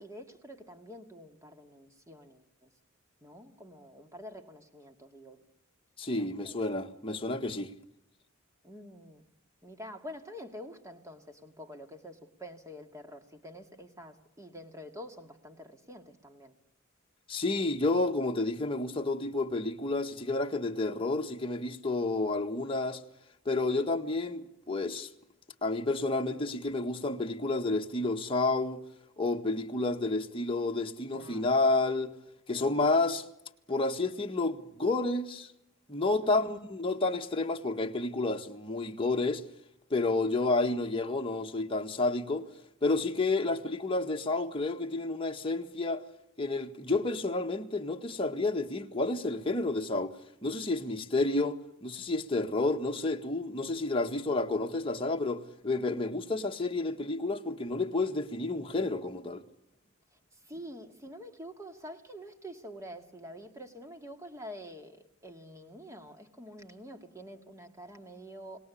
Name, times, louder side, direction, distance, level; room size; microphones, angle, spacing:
voice 1, 0.0-2.7 3.2-5.4 6.1-6.5 8.6-9.3 9.6-16.6 31.1-31.5 36.2-36.7 60.3-68.6, equal, 15° right, 2.2 m, -47 dB
voice 2, 6.0-7.7 17.3-23.0 23.4-25.1 25.6-28.8 29.2-32.1 32.5-33.2 33.7-35.5 35.9-39.4 39.9-42.5 42.8-46.0 46.4-50.1 50.4-59.4, left 2 dB, 25° left, 1.7 m, -30 dB
29.5 x 19.5 x 8.5 m
head